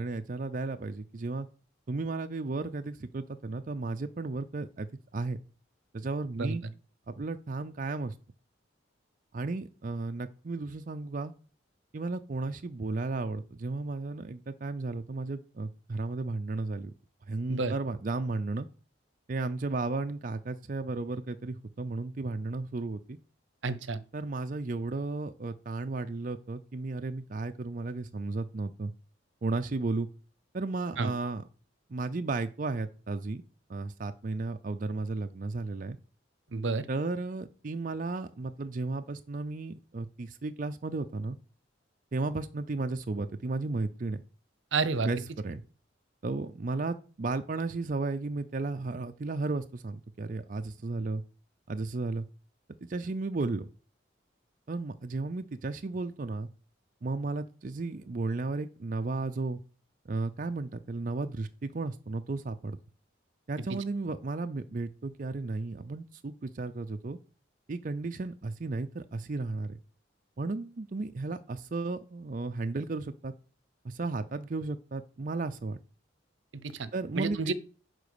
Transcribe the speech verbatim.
आणि याच्याला द्यायला पाहिजे, की जेव्हा तुम्ही मला काही वर्क एथिक्स शिकवतात आहे ना, तर माझे पण वर्क एथिक्स आहे. त्याच्यावर मी बरोबर. आपला ठाम कायम असतो. आणि अ, नक्की मी दुसरं सांगू का? की मला कोणाशी बोलायला आवडतं. जेव्हा माझं ना एकदा काय झालं होतं, माझ्या अ, घरामध्ये भांडणं झाली होती. बरं. भयंकर जाम भांडणं. ते आमचे बाबा आणि काकाच्या बरोबर काहीतरी होतं म्हणून ती भांडणं सुरू होती. अच्छा. तर माझं एवढं अ, ताण वाढलेलं होतं, की मी अरे, मी काय करू? मला काही समजत नव्हतं. कोणाशी बोलू? तर मग हां. अ, माझी बायको आहे आत्ता जी अ, सात महिन्या अगोदर माझं लग्न झालेलं आहे. बरं. तर अ, ती मला मतलब जेव्हापासनं मी अ, तिसरी क्लासमध्ये होता ना, तेव्हापासून ती माझ्यासोबत आहे. ती माझी मैत्रीण आहे. अरे वाह! किती बेस्ट छान. फ्रेंड. तर मला बालपणाची सवय आहे, की मी त्याला ह तिला हर वस्तू सांगतो, की "अरे, आज असं झालं, आज असं झालं." तर तिच्याशी मी बोललो. तर मग जेव्हा मी तिच्याशी बोलतो ना, मग मला तिच्याशी बोलण्यावर एक नवा जो अ, काय म्हणतात त्याला नवा दृष्टिकोन असतो ना, तो सापडतो. किती त्याच्यामध्ये छान. मी मला भे भेटतो, की अरे नाही, आपण चूक विचार करत होतो. ही कंडिशन अशी नाही, तर अशी राहणार आहे. म्हणून तुम्ही ह्याला असं अ, हँडल करू शकतात. असं हातात घेऊ शकतात, मला असं वाटतं. किती छान. तर मग म्हणजे मी ती तुमची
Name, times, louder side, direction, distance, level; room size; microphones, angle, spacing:
voice 1, 0.0-1.5 1.9-4.9 5.1-5.4 5.9-6.6 7.1-8.1 9.3-11.3 11.9-16.9 17.3-18.7 19.3-23.2 24.1-28.9 29.4-30.1 30.5-31.4 31.9-33.4 33.7-36.0 36.9-41.4 42.1-44.2 45.0-45.6 46.2-51.2 51.7-52.3 52.8-53.7 54.7-56.5 57.0-59.6 60.1-62.8 63.5-67.2 67.7-69.8 70.4-73.3 73.8-75.8 76.9-77.5, right 3 dB, 45° right, 0.5 m, -34 dB
voice 2, 23.6-24.0 31.0-31.1 36.5-36.9 44.7-45.1 76.6-76.9 77.1-77.5, right 4 dB, 75° right, 0.7 m, -29 dB
10.0 x 4.0 x 6.8 m
head